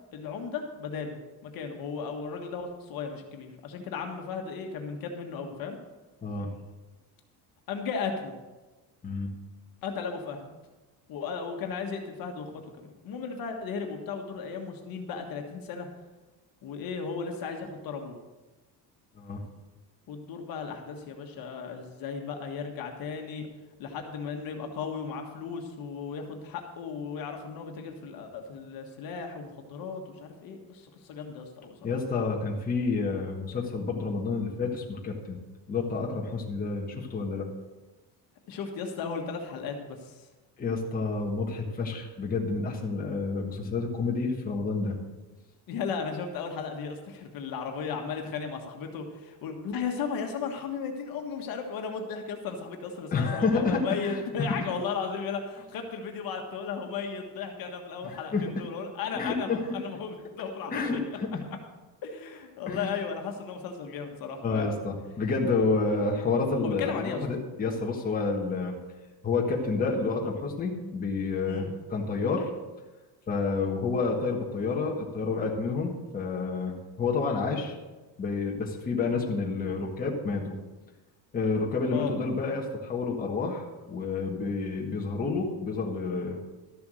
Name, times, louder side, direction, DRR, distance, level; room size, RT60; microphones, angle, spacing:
voice 1, 0.1-1.2 1.4-5.8 7.7-8.3 9.8-10.5 11.1-15.9 16.6-18.2 20.1-23.5 23.8-31.8 38.5-40.3 45.7-61.0 62.0-64.7 66.6-67.2 71.4-71.7 81.9-82.1, left 5 dB, 55° left, 3 dB, 1.5 m, -35 dB
voice 2, 6.2-6.5 9.0-9.3 19.1-19.4 31.8-35.4 35.7-37.5 40.6-45.0 53.1-54.2 58.0-58.5 59.1-59.6 60.7-61.4 62.7-62.9 64.4-68.8 69.2-72.5 73.3-77.7 78.2-80.6 81.3-86.4, left 4 dB, 20° left, -1 dB, 1.4 m, -29 dB
12.5 x 7.0 x 6.3 m, 1.2 s
cardioid pair, 165°, 41 cm